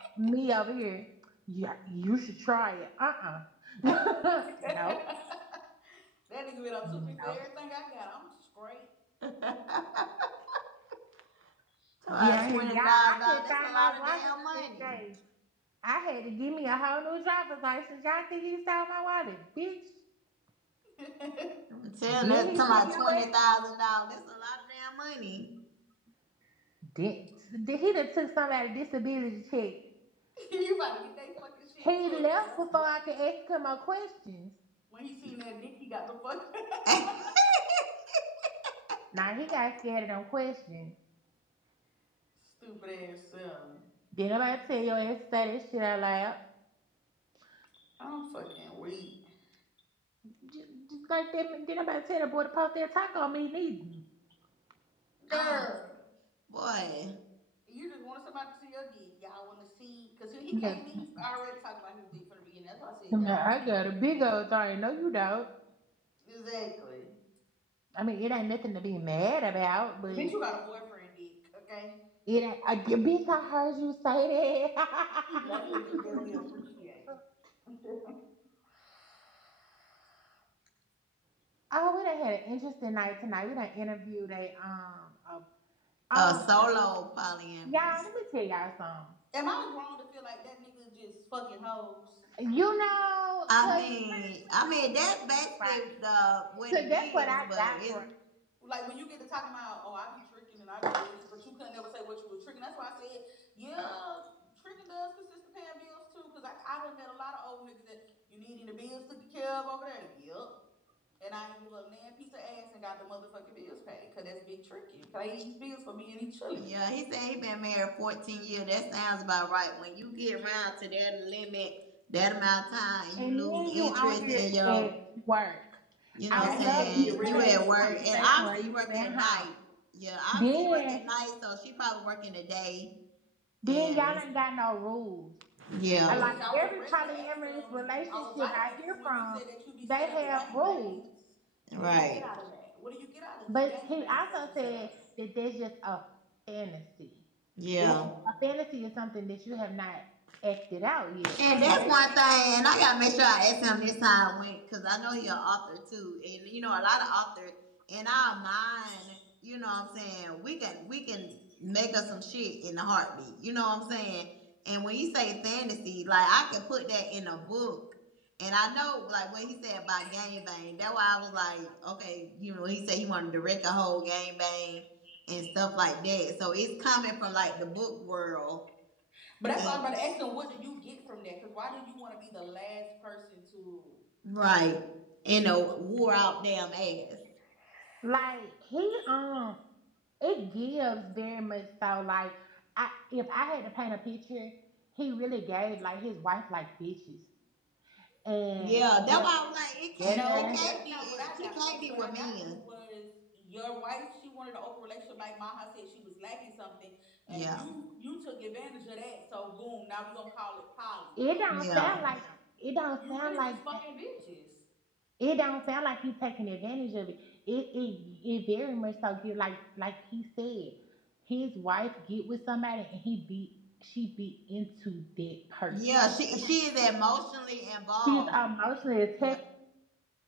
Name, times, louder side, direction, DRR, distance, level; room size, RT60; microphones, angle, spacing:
voice 1, 0.2-1.1 1.5-4.9 6.9-7.4 12.1-14.2 14.5-15.2 15.8-19.8 22.1-23.3 27.0-29.8 31.8-34.5 39.1-40.9 44.2-46.4 47.5-47.7 50.4-54.0 60.5-61.0 63.1-65.5 67.9-70.3 72.3-75.8 77.1-77.2 81.7-85.4 86.1-86.4 87.6-89.1 92.3-94.3 94.7-95.1 95.6-95.8 96.7-98.1 100.8-101.1 103.8-103.9 123.2-124.9 125.3-125.6 126.0-127.5 127.8-129.5 130.3-131.0 133.6-135.3 136.1-139.4 139.8-141.0 143.5-146.0 146.5-147.1 147.8-148.0 148.4-150.0 150.4-151.4 151.7-151.9 188.0-189.6 190.2-194.5 195.0-197.2 197.9-198.8 199.1-199.3 200.0-200.6 210.9-212.2 212.6-213.6 215.2-220.7 221.3-223.5 223.8-225.8 228.0-229.4, right 3 dB, 20° right, 11 dB, 0.3 m, -32 dB
voice 2, 4.4-5.4 5.8-8.3 8.5-8.8 21.0-21.5 30.4-32.6 34.9-36.8 42.6-43.9 47.7-49.3 55.3-56.0 57.7-63.5 66.2-67.1 70.1-71.9 75.4-77.1 77.7-78.1 78.7-80.4 89.3-92.2 98.6-101.1 101.5-104.2 104.6-107.9 108.3-110.5 111.2-116.6 126.4-128.0 136.1-141.0 141.7-144.1 144.6-144.9 158.8-159.2 161.1-161.3 170.0-170.1 175.0-175.2 179.1-184.0 187.6-188.1 188.9-189.1 198.5-198.6 200.0-203.1 203.3-211.1 213.0-214.4, left 1 dB, 5° right, -1 dB, 2.9 m, -42 dB
voice 3, 9.2-10.6 12.0-15.0 21.7-25.5 36.9-37.0 37.4-38.5 55.3-55.5 56.5-57.1 75.3-76.2 86.1-87.7 93.5-98.0 116.6-121.7 122.1-124.8 126.1-129.5 129.9-132.9 133.7-134.1 135.6-136.2 141.7-142.2 147.6-148.1 151.2-157.5 157.9-159.2 159.4-161.3 161.6-164.3 164.7-167.8 168.4-174.8 175.3-178.6 179.6-179.7 184.2-184.8 185.2-187.2 187.7-187.8 198.6-200.2 200.5-202.6 207.3-207.6 211.5-211.9 225.7-228.3 229.3-229.4, right 4 dB, 75° right, 9 dB, 0.9 m, -30 dB
18.0 x 7.8 x 4.5 m, 0.88 s
head